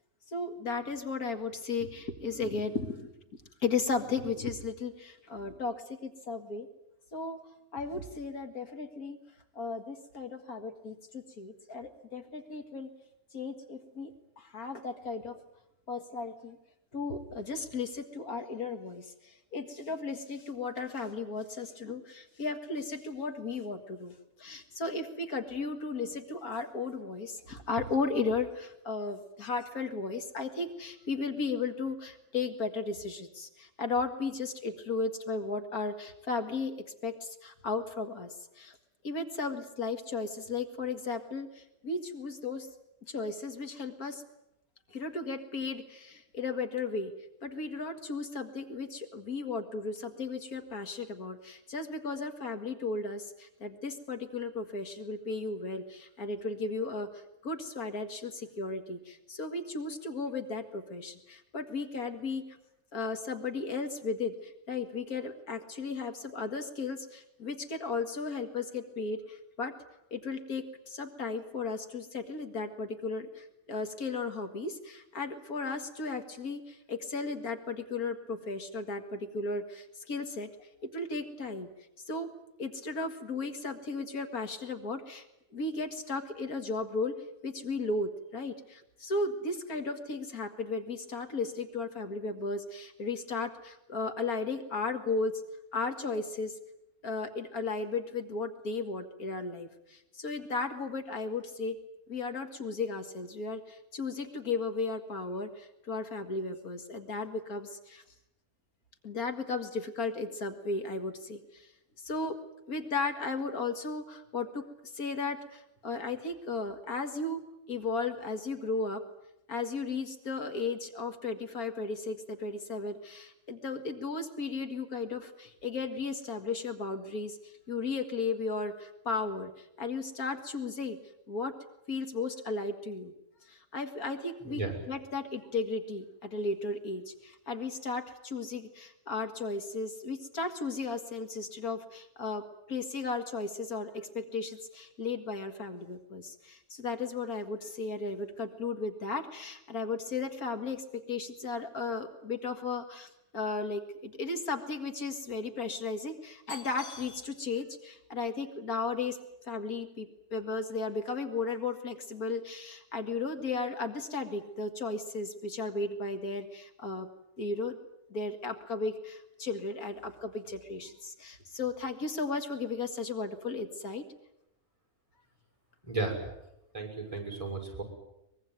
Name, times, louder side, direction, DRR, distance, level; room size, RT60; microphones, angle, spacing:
voice 1, 0.3-3.1 3.6-6.7 7.1-7.4 7.7-9.2 9.6-12.9 13.3-15.4 15.9-16.6 16.9-36.8 37.0-38.8 39.0-42.7 43.0-44.2 44.9-47.1 47.4-62.5 62.9-69.7 70.1-81.7 82.1-82.3 82.6-85.2 85.5-87.1 87.4-95.3 95.7-96.6 97.0-101.8 102.1-108.0 109.0-111.7 112.0-112.4 112.7-114.7 114.9-117.4 117.7-119.0 119.5-131.0 131.3-131.5 131.9-133.1 133.5-159.2 159.4-167.1 167.4-167.8 168.1-174.0, left 3 dB, 85° left, 7 dB, 2.5 m, -35 dB
voice 2, 175.8-176.2 176.7-177.8, right 3 dB, 20° right, 3 dB, 6.2 m, -34 dB
23.5 x 22.0 x 9.4 m, 0.86 s
omnidirectional pair, 1.5 m